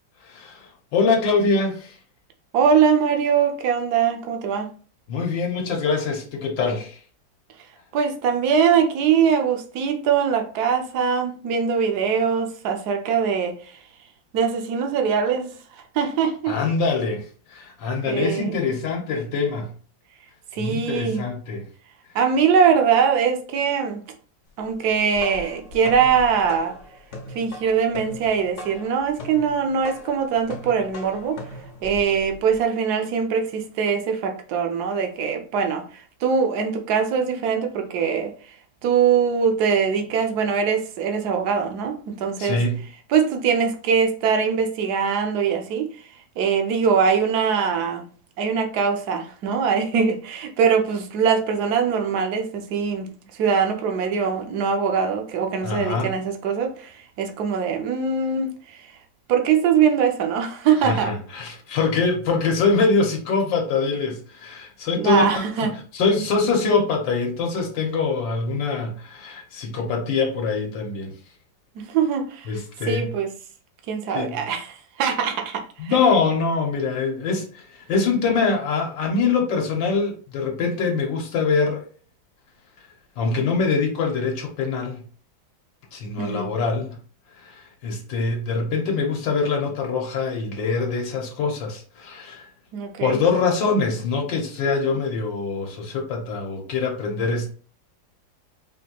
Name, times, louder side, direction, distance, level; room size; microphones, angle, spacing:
voice 1, 0.2-2.0 5.1-7.0 16.5-19.7 20.6-21.7 42.4-42.8 55.6-56.1 60.8-65.4 65.9-71.1 72.5-73.1 74.1-74.4 75.8-81.8 83.2-85.0 85.9-87.0 87.4-92.5 93.0-97.5, left 4 dB, 75° left, 1.5 m, -24 dB
voice 2, 2.5-4.7 7.9-13.8 14.3-15.5 15.9-16.6 18.1-18.5 20.5-21.3 22.1-24.0 24.6-26.7 27.3-31.4 31.8-38.3 38.8-42.6 43.1-45.9 46.4-48.0 48.4-53.1 53.4-58.9 59.3-61.1 65.0-65.8 71.8-72.5 72.9-73.3 73.9-76.0 86.2-86.5 92.7-93.2, right 6 dB, 65° right, 1.1 m, -22 dB
sound 1, 24.9-32.6, left 1 dB, 50° left, 1.0 m, -39 dB
5.1 x 2.7 x 2.8 m
omnidirectional pair, 2.1 m